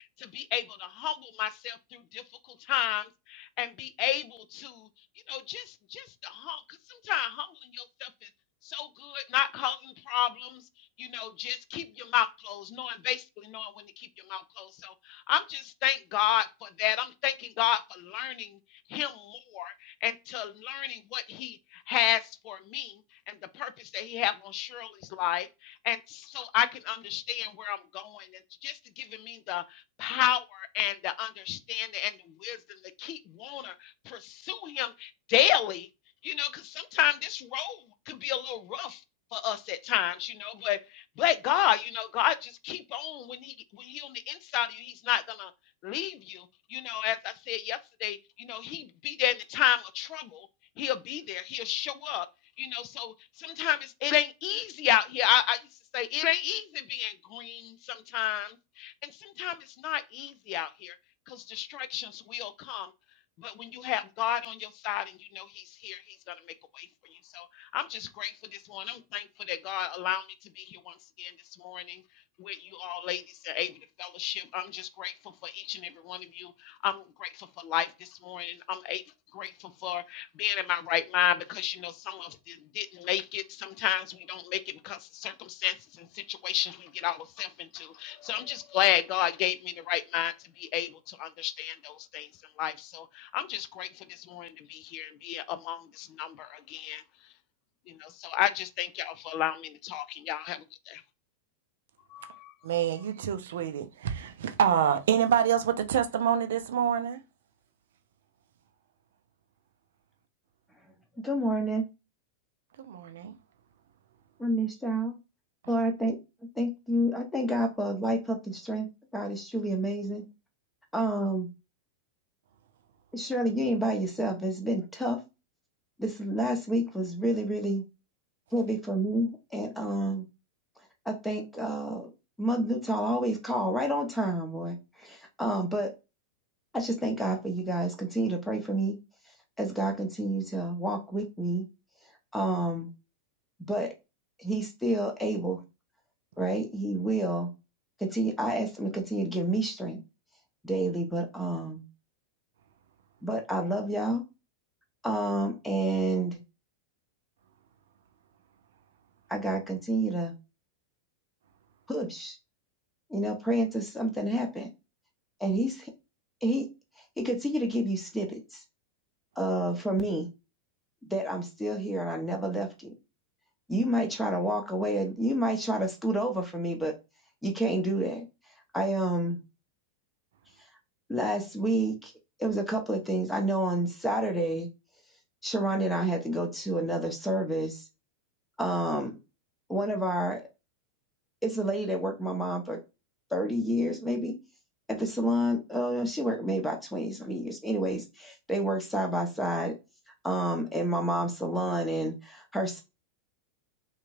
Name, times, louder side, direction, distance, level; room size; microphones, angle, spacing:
voice 1, 0.2-2.2 2.7-4.9 5.3-6.6 6.9-7.5 7.7-8.3 8.6-10.6 11.0-18.6 18.9-22.9 23.3-28.3 28.6-32.6 33.0-35.9 36.2-39.0 39.3-45.5 45.8-50.5 50.8-52.3 52.6-55.6 55.9-61.0 61.3-62.9 63.4-66.4 66.7-66.9 67.3-70.3 70.6-71.3 71.6-72.0 72.4-75.1 75.4-79.0 79.3-92.3 92.6-97.0 97.9-101.0 102.1-102.5, left 12 dB, 40° left, 0.3 m, -32 dB
voice 2, 102.6-107.2 112.8-113.3, right 9 dB, 60° right, 0.5 m, -27 dB
voice 3, 111.2-111.9 114.4-115.2 115.7-116.2 116.6-120.2 120.9-121.5 123.1-125.2 126.0-127.8 128.5-130.3 131.1-132.1 132.4-135.9 136.7-139.0 139.6-141.7 142.3-142.9 143.6-143.9 144.4-145.6 146.4-147.5 148.0-150.0 150.6-151.8 153.2-154.2 155.0-156.4 159.3-160.3 161.9-162.4 163.1-164.7 165.4-165.9 166.4-166.7 167.2-168.6 169.4-170.3 171.0-172.9 173.7-177.0 177.4-178.2 178.7-179.4 181.1-182.1 182.4-184.7 185.4-187.8 188.6-189.1 189.7-190.4 191.4-192.8 193.3-194.4 194.9-199.8 200.2-202.8, right 1 dB, 5° left, 0.7 m, -29 dB
3.4 x 2.7 x 3.0 m
figure-of-eight pair, 90°, 0 cm